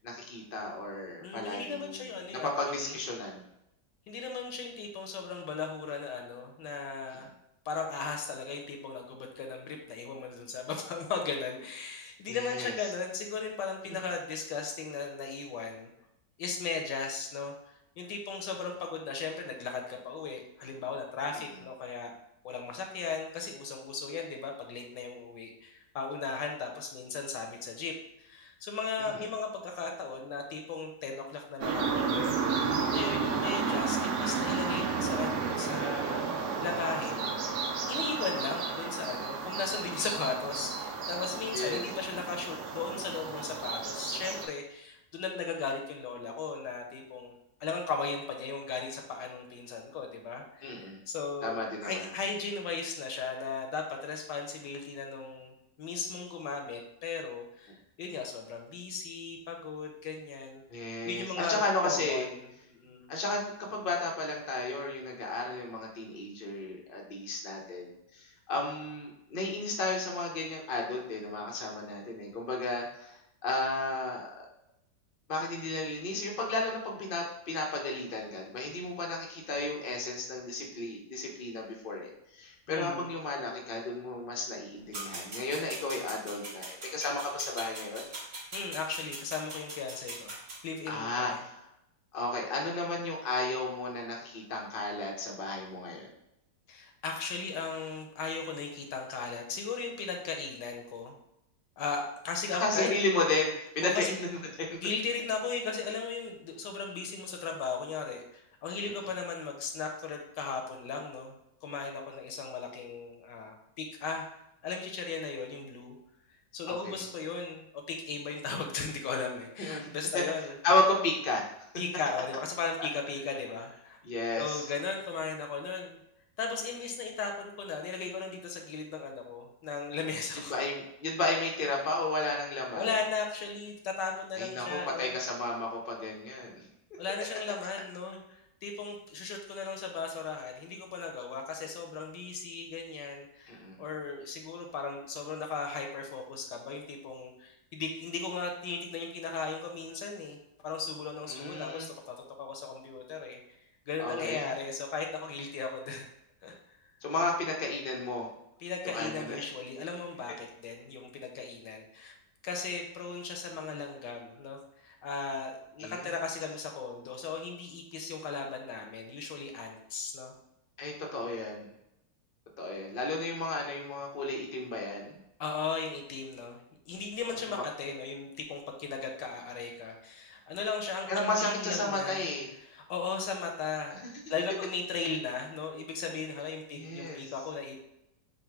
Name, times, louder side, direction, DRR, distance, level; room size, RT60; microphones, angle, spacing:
voice 1, 0.0-3.4 7.1-7.2 12.3-12.7 13.9-14.0 29.0-29.1 39.4-39.5 41.5-41.8 50.6-51.0 51.4-52.1 60.7-62.3 63.1-74.3 75.3-88.1 90.9-91.6 92.1-96.1 102.5-104.8 116.8-117.0 119.6-120.2 120.6-121.5 124.0-124.7 130.3-132.9 134.4-136.7 143.5-143.8 151.3-151.9 154.0-154.4 157.0-158.3 158.8-159.4 165.8-166.1 170.8-171.7 172.6-175.2 177.5-177.7 181.1-182.5 186.7-187.3, left 2 dB, 65° left, 0 dB, 0.5 m, -33 dB
voice 2, 1.2-3.0 4.1-7.3 7.7-15.9 16.4-22.1 22.4-32.3 32.6-36.3 36.6-37.3 37.9-47.4 47.6-60.6 61.0-63.1 82.7-83.1 88.5-90.4 90.6-91.4 96.7-101.2 101.8-102.9 103.8-104.1 104.8-111.3 111.6-114.3 114.6-115.9 116.5-120.5 121.8-124.0 124.4-126.0 126.4-130.5 132.7-135.1 137.0-138.2 138.6-150.4 150.6-153.4 153.9-156.1 156.4-156.5 158.6-162.1 162.4-170.3 175.4-182.2 182.7-184.0 184.3-187.8, left 5 dB, 80° left, 3 dB, 1.3 m, -37 dB
sound 1, 31.6-44.5, right 5 dB, 75° right, 1.1 m, -32 dB
sound 2, 84.9-90.6, right 2 dB, 45° right, 1.5 m, -42 dB
4.0 x 2.1 x 4.5 m, 0.81 s
omnidirectional pair, 1.9 m